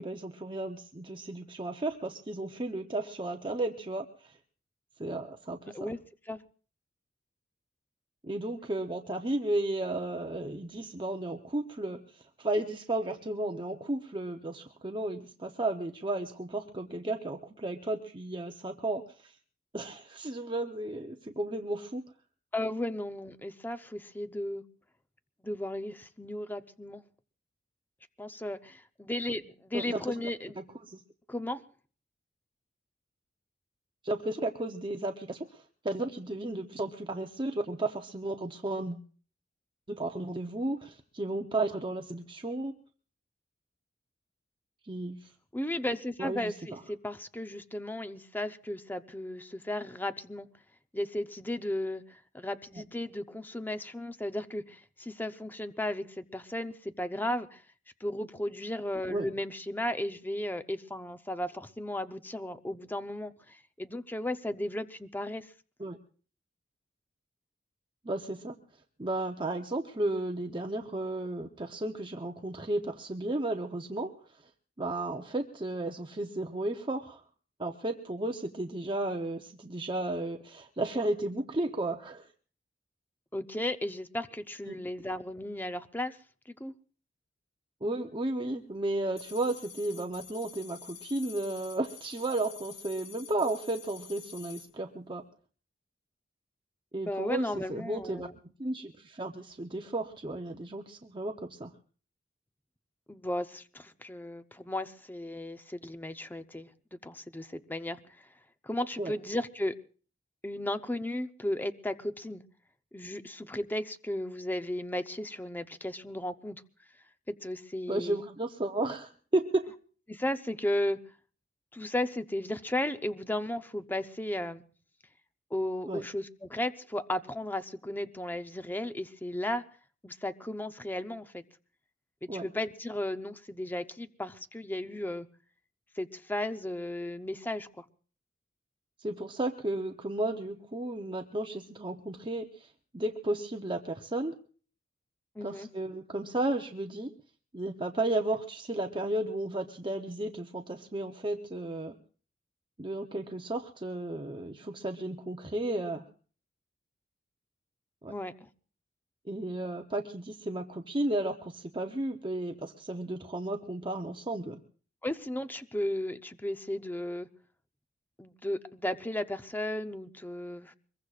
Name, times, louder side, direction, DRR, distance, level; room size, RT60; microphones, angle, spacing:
voice 1, 0.0-4.3 5.0-5.9 8.2-19.3 19.7-22.1 29.7-30.2 30.6-31.0 34.0-39.0 39.9-42.7 44.9-45.3 46.2-46.5 59.1-59.3 65.8-66.0 68.0-68.6 69.0-74.2 74.8-77.2 77.6-82.3 84.7-84.8 87.8-95.2 96.9-98.3 98.6-101.7 109.0-109.1 117.9-119.7 125.8-126.0 132.3-132.5 139.0-142.7 142.9-144.3 145.4-147.1 147.5-152.0 152.8-156.0 158.0-158.1 159.3-164.6, right 2 dB, 25° right, 4 dB, 0.8 m, -33 dB
voice 2, 22.5-24.6 25.4-27.0 28.2-30.6 31.3-31.6 45.5-50.5 50.9-57.6 58.0-65.5 83.3-86.2 86.6-86.7 97.0-98.3 103.1-108.0 108.6-109.8 110.4-112.4 112.9-116.6 117.3-118.2 120.1-121.0 121.7-124.6 125.5-129.7 130.0-131.4 132.3-135.3 136.0-137.8 145.4-145.7 158.1-158.5 165.0-167.3 168.2-170.7, left 1 dB, 10° left, 10 dB, 0.7 m, -35 dB
sound 1, 89.2-94.7, left 7 dB, 60° left, 1.9 m, -48 dB
24.0 x 21.5 x 2.5 m, 0.40 s
head